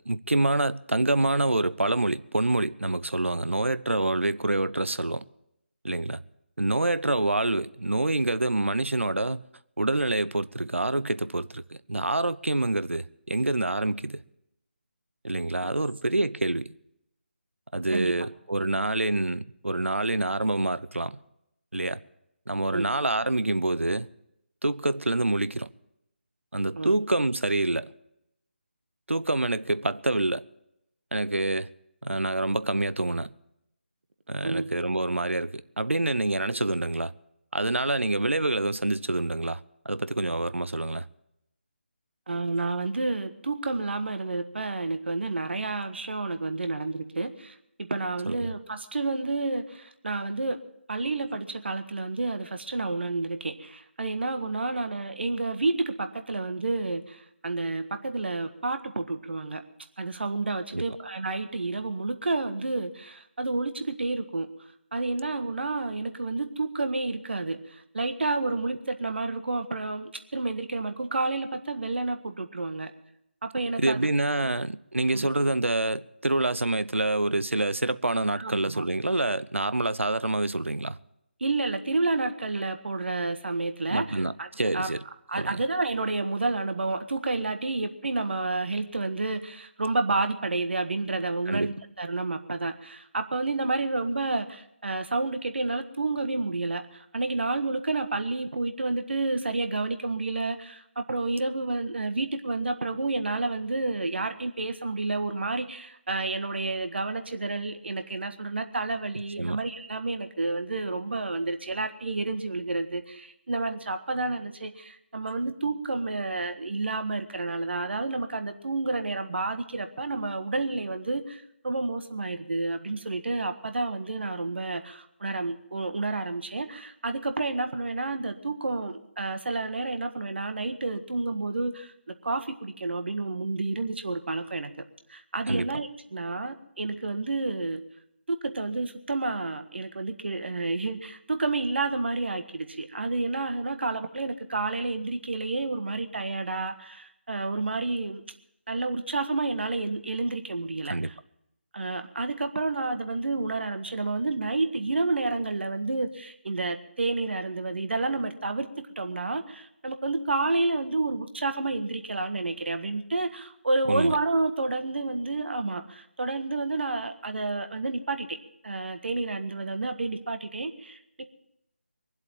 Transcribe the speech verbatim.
முக்கியமான தங்கமான ஒரு பழமொழி, பொன்மொழி நமக்கு சொல்லுவாங்க. "நோயற்ற வாழ்வே குறைவற்ற செல்வம்." இல்லைங்களா? நோயற்ற வாழ்வு, நோய்ங்கிறது மனுஷனோட உடல்நிலைய பொறுத்து இருக்கு. ஆரோக்கியத்த பொறுத்து இருக்கு. இந்த ஆரோக்கியம்ங்கிறது எங்கருந்து ஆரம்பிக்குது? இல்லைங்களா? அது ஒரு பெரிய கேள்வி. அது கண்டிப்பா. ஒரு நாளின் ஒரு நாளின் ஆரம்பமா இருக்கலாம். இல்லையா? நம்ம ஒரு நாள கண்டிப்பா. ஆரம்பிக்கும்போது, தூக்கத்திலருந்து முழிக்கிறோம். அந்த ம். தூக்கம் சரியில்ல. தூக்கம் எனக்கு பத்தவில்ல. எனக்கு அ நான் ரொம்ப கம்மியா தூங்குனேன். அ ம். எனக்கு ரொம்ப ஒரு மாரியா இருக்கு. அப்படின்னு நீங்க நெனச்சது உண்டுங்களா? அதனால நீங்க விளைவுகள் எதுவும் சந்திச்சது உண்டுங்களா? அத பத்தி கொஞ்சம் விவரமா சொல்லுங்களேன். அ நான் வந்து தூக்கம் இல்லாம இருந்தப்ப, எனக்கு வந்து நெறையா விஷயம் எனக்கு வந்து நடந்திருக்கு. இப்ப நான் வந்து சொல்லுங்க. ஃபர்ஸ்ட்டு வந்து நான் வந்து பள்ளியில படிச்ச காலத்துல வந்து அது ஃபர்ஸ்ட்டு நான் உணர்ந்திருக்கேன். அது என்ன ஆகும்னா, நானு எங்க வீட்டுக்கு பக்கத்துல வந்து அந்த பக்கத்துல பாட்டு போட்டு விட்டுருவாங்க. அது சவுண்டா வச்சுட்டு கண்டிப்பா. அ நைட்டு இரவு முழுக்க வந்து அது ஒலிச்சுக்கிட்டே இருக்கும். அது என்ன ஆகும்னா, எனக்கு வந்து தூக்கமே இருக்காது. லைட்டா ஒரு முழிப்பு தட்டுன மாரி இருக்கும். அப்புறம் திரும்ப எந்திரிக்கிற மாரி இருக்கும். காலையில பார்த்தா வெள்ளனா போட்டு விட்டுருவாங்க. அப்ப இது எனக்கு அது எப்படின்னா, நீங்க ம். சொல்றது அந்த திருவிழா சமயத்துல ஒரு சில சிறப்பான நாட்கள்ல ஆமா. சொல்றீங்களா? இல்ல நார்மலா சாதாரணமாவே சொல்றீங்களா? இல்ல, இல்ல. திருவிழா நாட்கள்ல போடுற சமயத்துல, மட்டும் தான். அது சரி, ஆமா. சரி. அ சொல்லுங்க. அதுதான் என்னுடைய முதல் அனுபவம். தூக்கம் இல்லாட்டி எப்படி நம்ம ஹெல்த் வந்து ரொம்ப பாதிப்படையுது அப்படின்றத கண்டிப்பா. உணர்ந்த தருணம் அப்பதான். அப்ப வந்து இந்த மாரி ரொம்ப அ சவுண்ட் கேட்டு என்னால தூங்கவே முடியல. அன்னைக்கு நாள் முழுக்க நான் பள்ளி போயிட்டு வந்துட்டு சரியா கவனிக்க முடியல. அப்புறம் இரவு வந் அ வீட்டுக்கு வந்த பிறகும் என்னால வந்து யார்ட்டயும் பேச முடியல. ஒரு மாரி அ என்னுடைய கவனச்சிதறல், எனக்கு என்ன சொல்றேன்னா, தலைவலி இந்த நிச்சயமா. மாரி எல்லாமே எனக்கு வந்து ரொம்ப வந்துருச்சு. எல்லார்ட்டயும் எரிஞ்சு விழுகிறது. இந்த மாரி இருந்துச்சு. அப்பதான் நெனச்சேன், நம்ம வந்து தூக்கம் அ இல்லாம இருக்கறனால தான். அதாவது நமக்கு அந்த தூங்குற நேரம் பாதிக்கிறப்ப, நம்ம உடல்நிலை வந்து ரொம்ப மோசமாயிருது அப்படின்னு சொல்லிட்டு, அப்பதான் வந்து நான் ரொம்ப உணர உ உணர ஆரம்பிச்சேன். அதுக்கப்புறம் என்ன பண்ணுவேன்னா, அந்த தூக்கம் அ சில நேரம் என்ன பண்ணுவேன்னா, நைட்டு தூங்கும்போது இந்த காஃபி குடிக்கணும் அப்படின்னு முந்தி இருந்துச்சு ஒரு பழக்கம் எனக்கு. அது என்ன கண்டிப்பா. ஆயிடுச்சுன்னா, எனக்கு வந்து தூக்கத்த வந்து சுத்தமா எனக்கு வந்து கெ அ தூக்கமே இல்லாத மாரி ஆக்கிடுச்சு. அது என்ன ஆகுதுன்னா, காலப்போக்குல எனக்கு காலையில எந்திரிக்கையிலேயே ஒரு மாரி டயர்டா, அ ஒரு மாரி நல்ல உற்சாகமா என்னால எந் எழுந்திரிக்க முடியல. கண்டிப்பா. அ அதுக்கப்புறம் நான் அத வந்து உணர ஆரம்பிச்சேன். நம்ம வந்து நைட் இரவு நேரங்கள்ல வந்து இந்த தேநீர் அருந்துவது, இதெல்லாம் நம்ம தவிர்த்துக்கிட்டோம்னா, நமக்கு வந்து காலையில வந்து ஒரு உற்சாகமா எந்திரிக்கலாம்னு நெனைக்கிறேன். அப்டின்ட்டு ஒரு 1 உண்மை. வாரம் தொடர்ந்து வந்து ஆமா. தொடர்ந்து வந்து நான் அத வந்து நிப்பாட்டிட்டேன். அ தேநீர் அருந்துவத வந்து அப்டியே நிப்பாட்டிட்டேன். நிப்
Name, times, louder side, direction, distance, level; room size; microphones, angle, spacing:
voice 1, 0.1-5.2 5.8-6.2 6.6-9.4 9.8-14.2 15.2-16.7 17.7-21.2 21.7-22.0 22.5-24.1 24.6-25.7 26.5-27.9 29.1-30.4 31.1-31.7 32.0-33.3 34.3-37.1 37.5-41.1 48.3-48.5 60.7-61.0 73.8-81.0 83.9-85.0 85.4-85.6 91.5-91.7 109.4-109.6 135.5-135.7 150.9-151.1 163.8-164.2, right 2 dB, 85° right, 0.7 m, -26 dB
voice 2, 42.3-50.6 50.9-59.6 60.0-64.5 64.9-72.9 73.4-74.1 74.4-74.6 75.1-75.3 78.4-78.8 81.4-84.5 84.7-84.9 85.3-134.7 135.1-137.8 138.3-148.2 148.7-151.1 151.7-168.4 168.6-171.2, right 3 dB, 60° right, 1.6 m, -30 dB
22.0 x 8.0 x 7.2 m
figure-of-eight pair, 155°, 7 cm